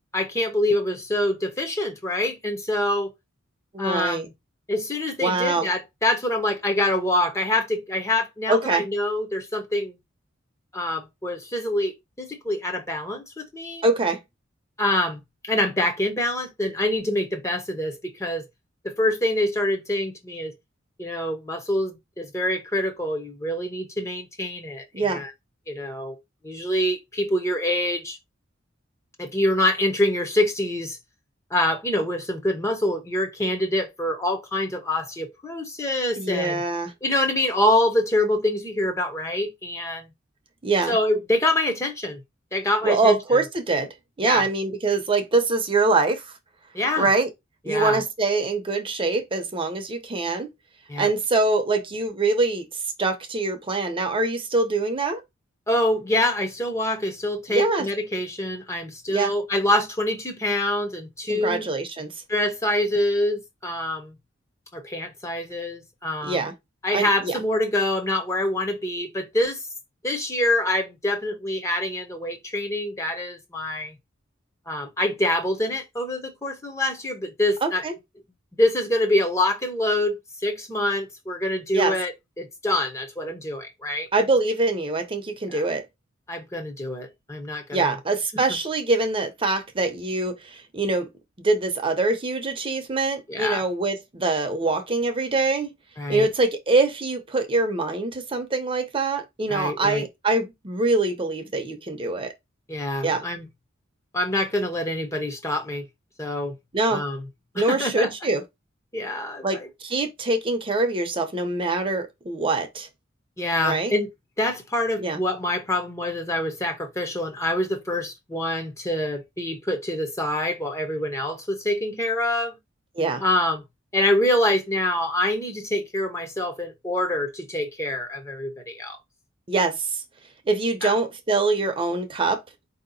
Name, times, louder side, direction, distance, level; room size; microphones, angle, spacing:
voice 1, 0.1-3.1 3.8-4.3 4.7-9.9 10.7-13.8 14.8-18.4 18.8-20.5 21.0-25.3 25.7-26.2 26.4-28.2 29.2-31.0 31.5-36.6 37.0-40.1 40.9-42.2 42.5-43.4 44.2-44.5 46.7-47.1 47.7-48.0 50.9-51.1 55.7-61.7 62.3-64.1 64.7-66.5 66.8-69.6 70.0-74.0 74.7-77.8 78.6-80.1 80.4-82.1 82.4-84.1 85.5-85.6 86.3-87.9 88.3-88.4 93.3-93.6 96.0-96.3 99.5-100.1 102.7-103.5 104.1-105.9 106.2-106.5 106.9-107.2 107.5-108.1 108.9-109.7 113.4-114.1 114.4-122.6 123.2-123.6 123.9-129.0 130.8-130.9, left 1 dB, 15° left, 0.8 m, -25 dB
voice 2, 3.7-4.3 5.2-5.7 8.5-8.8 13.8-14.2 24.9-25.2 36.2-36.9 40.6-41.0 42.8-43.9 44.2-46.3 47.0-47.3 47.7-50.5 51.0-52.7 53.0-55.2 57.5-57.9 59.1-59.3 61.3-62.1 66.2-66.5 66.9-67.4 77.6-77.9 81.7-81.9 84.1-85.8 87.7-91.1 91.4-95.7 96.1-102.3 103.0-103.2 106.7-107.0 107.6-108.4 109.4-112.9 113.6-113.9 115.0-115.2 123.0-123.2 129.5-130.0 130.5-132.4, right 3 dB, 25° right, 0.7 m, -24 dB
4.5 x 2.8 x 3.9 m
head